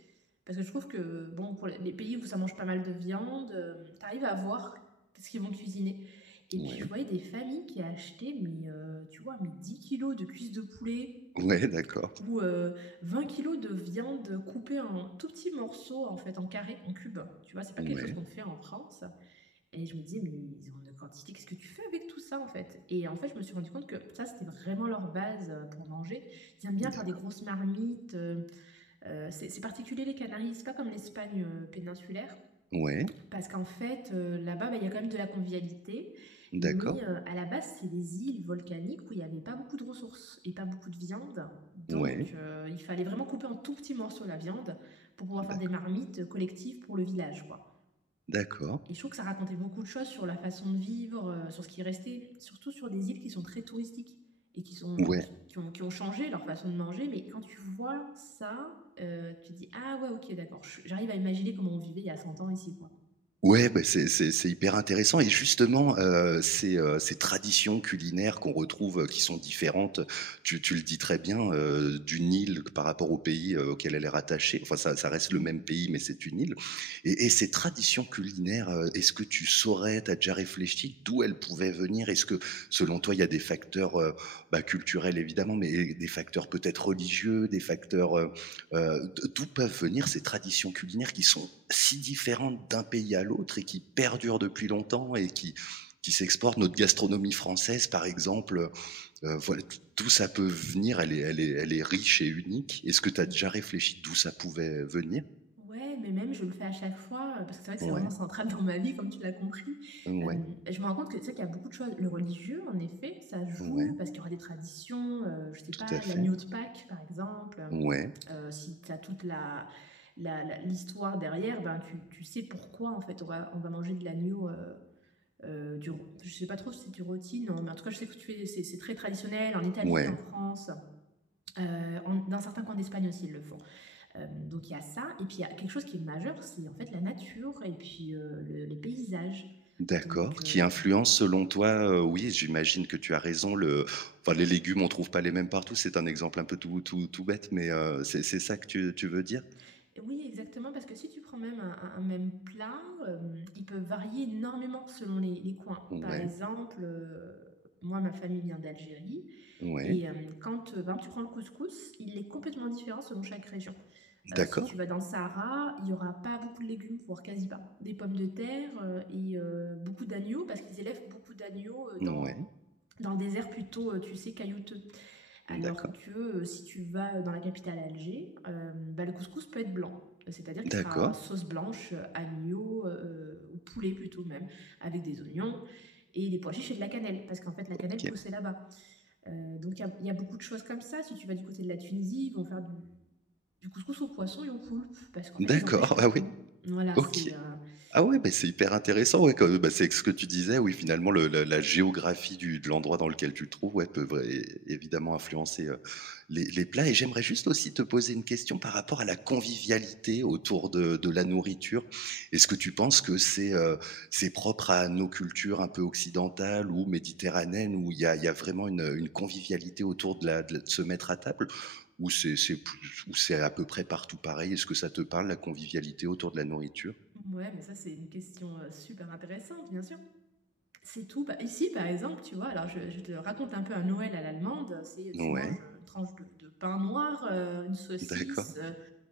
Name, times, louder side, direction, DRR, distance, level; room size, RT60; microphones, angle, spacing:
voice 1, 0.5-4.8 5.1-11.1 12.2-19.4 19.7-32.4 33.3-47.6 48.9-53.9 54.5-55.1 55.5-62.9 75.3-75.5 103.2-103.4 105.6-117.8 118.3-124.8 125.4-130.8 131.6-139.4 139.9-140.7 149.6-157.4 157.8-172.3 173.0-179.9 180.3-189.0 189.3-193.0 193.6-196.3 196.6-198.0 227.2-230.0 230.8-238.9, right 1 dB, 80° right, 3 dB, 1.9 m, -37 dB
voice 2, 6.6-6.9 11.4-12.1 17.8-18.2 26.8-26.9 32.7-33.1 36.5-37.0 41.9-42.3 48.3-48.8 55.0-55.3 63.4-99.6 100.0-105.2 107.8-108.1 110.1-110.4 113.6-113.9 115.9-116.3 117.7-118.1 129.8-130.2 139.8-149.4 155.9-156.3 159.6-160.0 164.3-164.7 172.0-172.5 175.5-175.7 180.6-181.1 195.4-196.2 196.9-197.2 197.9-226.9 235.1-235.6 238.1-238.2, right 5 dB, 55° right, 16 dB, 0.4 m, -29 dB
17.5 x 15.0 x 3.8 m, 0.88 s
head